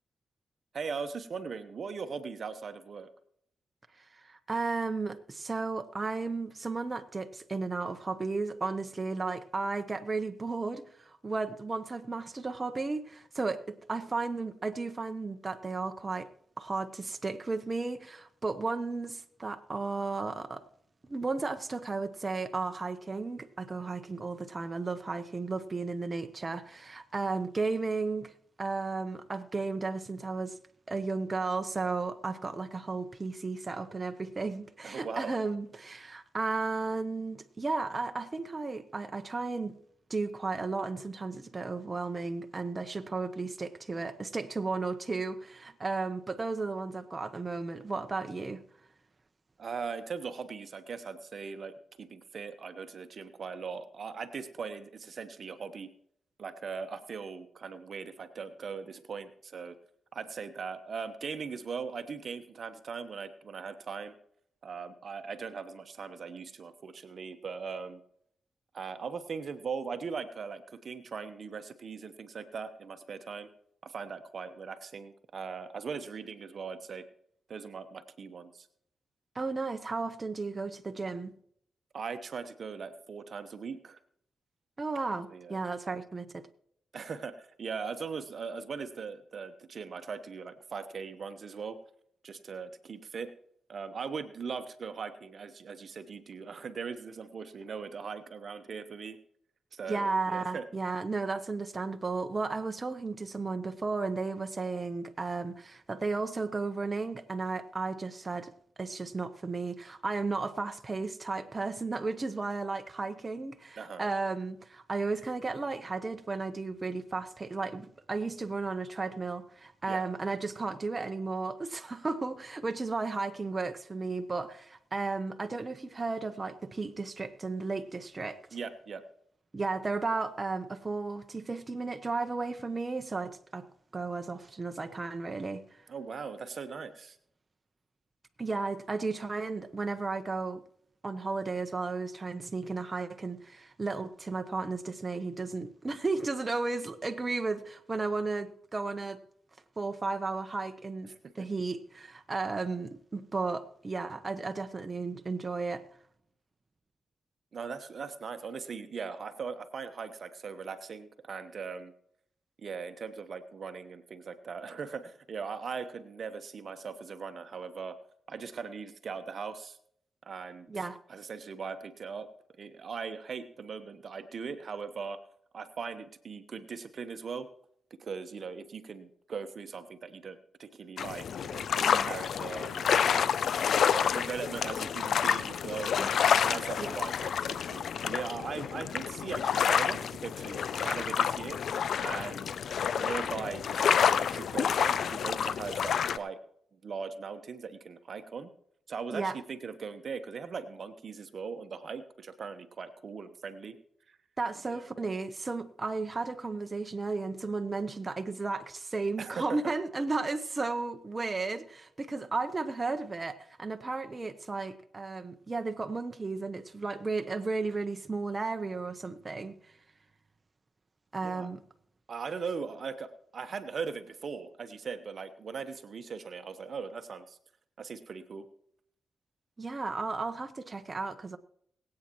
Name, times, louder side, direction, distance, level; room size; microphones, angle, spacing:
voice 1, 0.7-3.1 34.8-35.3 49.6-55.9 56.4-59.8 60.1-64.1 64.6-68.0 68.7-73.5 73.8-77.0 77.5-78.7 81.9-84.0 85.3-85.6 86.9-91.8 92.2-93.3 93.7-99.2 99.7-100.7 113.8-114.0 119.9-120.1 128.5-129.0 135.9-137.2 151.1-151.2 157.5-161.9 162.6-168.0 168.3-169.8 170.2-172.3 172.6-175.2 175.5-177.5 178.0-183.3 183.9-185.9 186.4-191.6 192.0-192.5 193.0-196.4 196.8-198.5 198.9-203.8 204.1-204.2 204.7-204.9 209.2-209.7 221.2-221.5 222.1-227.4 227.8-228.5, right 5 dB, 65° right, 1.0 m, -40 dB
voice 2, 4.0-16.3 16.6-20.6 21.1-28.3 28.6-30.6 30.9-39.8 40.1-48.6 79.3-81.3 84.8-86.5 99.9-108.5 108.8-128.4 129.5-133.7 133.9-135.8 138.4-140.6 141.0-149.2 149.8-155.9 170.7-171.0 181.8-182.1 186.0-186.4 186.8-187.0 199.1-199.4 204.4-219.8 221.1-221.6 229.6-231.4, right 3 dB, 40° right, 0.9 m, -34 dB
sound 1, 181.0-196.2, left 7 dB, 75° left, 0.5 m, -29 dB
22.0 x 8.6 x 3.1 m
cardioid pair, 50°, 0 cm